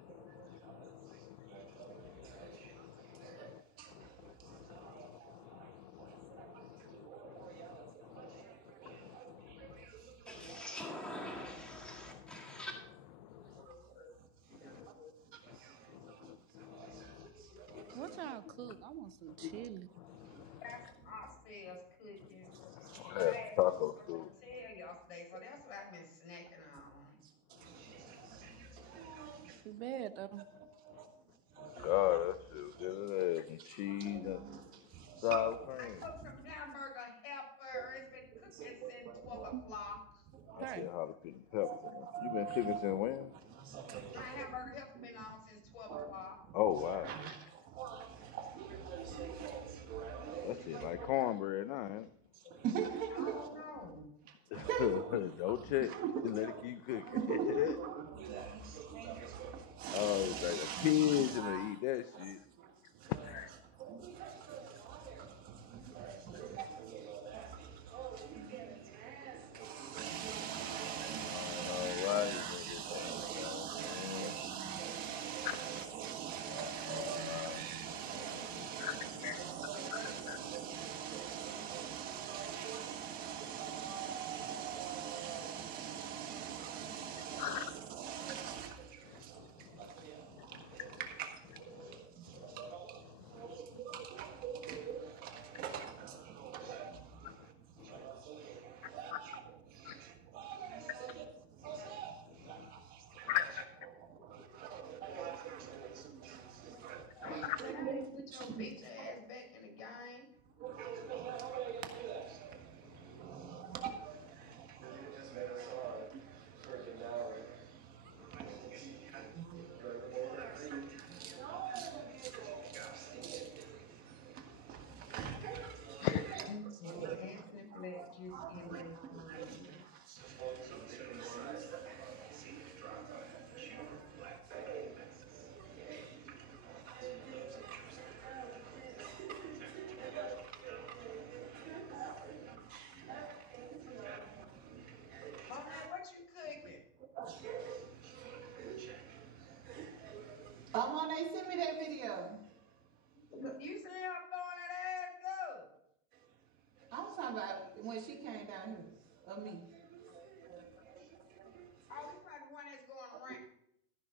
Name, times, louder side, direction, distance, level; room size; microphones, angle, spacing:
voice 1, 0.0-3.6 3.9-8.4 8.8-9.9 10.4-10.6 12.5-12.6 13.2-13.7 14.7-14.8 15.9-17.3 17.7-18.0 18.6-18.7 19.4-19.7 20.0-20.6 22.6-24.3 28.2-28.5 31.6-34.4 35.2-36.0 40.5-41.7 42.0-43.3 46.5-47.3 50.4-52.1 54.5-55.9 56.2-57.7 59.9-62.4 63.2-63.5 71.2-74.3 75.4-75.6 76.5-77.6 78.2-78.3 78.8-79.4 79.9-80.4 87.4-87.6 89.1-89.9 90.4-90.5 91.7-91.9 92.3-92.5 93.3-93.6 97.8-98.0 99.1-99.2 99.9-100.0 102.6-102.7 103.3-103.7 107.2-107.6 126.0-126.4, left 14 dB, 45° left, 0.5 m, -38 dB
voice 2, 1.5-1.9 2.2-2.5 3.2-3.5 3.8-3.9 4.7-5.3 6.9-7.8 8.2-8.5 8.8-9.3 10.3-10.8 11.1-11.4 16.8-17.1 17.7-18.2 27.8-28.5 28.9-29.4 31.6-32.2 32.8-32.9 34.0-34.6 35.2-35.7 36.0-36.3 37.7-37.9 38.6-39.5 40.5-40.7 41.6-41.8 42.1-43.1 43.6-44.5 45.0-45.1 45.9-46.1 46.7-47.4 47.7-51.1 52.6-53.8 54.5-56.6 56.9-61.7 62.1-62.2 63.1-88.9 89.2-89.4 89.8-91.3 91.7-91.9 92.4-93.0 93.3-97.0 97.9-99.4 99.8-101.3 101.6-102.1 102.5-102.8 103.2-103.6 104.2-108.7 109.0-109.1 110.6-112.6 113.1-114.2 114.5-116.1 116.6-117.6 118.3-123.8 124.3-126.5 126.8-127.2 127.7-128.8 129.3-129.6 130.1-144.4 144.7-145.9 147.2-149.2 149.6-152.4 156.9-158.9 159.3-159.6 159.9-160.6 161.5-161.7, right 8 dB, 30° right, 1.6 m, -43 dB
voice 3, 10.3-12.7, left 1 dB, 5° left, 1.9 m, -45 dB
voice 4, 13.3-14.1 14.5-15.3 15.9-16.3 17.5-18.1 19.5-19.6 20.3-22.5 23.1-23.5 24.0-27.2 34.2-34.6 35.8-40.2 44.1-46.3 52.4-52.5 53.1-54.1 69.5-69.6 75.2-75.3 86.3-86.4 91.8-92.0 102.8-102.9 104.3-104.4 105.7-105.9 106.1-106.8 107.1-110.3 115.8-115.9 119.0-119.1 120.3-120.4 126.5-129.8 134.0-134.2 135.6-135.7 136.5-136.6 137.3-137.4 139.0-139.1 140.1-140.2 142.2-142.6 142.9-143.2 144.1-144.2 145.0-145.1 145.5-146.8 153.1-155.7 160.1-160.2 161.9-163.4, left 4 dB, 75° left, 6.0 m, -48 dB
voice 5, 17.9-19.9 29.6-30.4 39.5-39.6 40.6-40.9, right 13 dB, 80° right, 0.9 m, -44 dB
14.0 x 11.0 x 3.8 m
supercardioid pair, 180°, 30 cm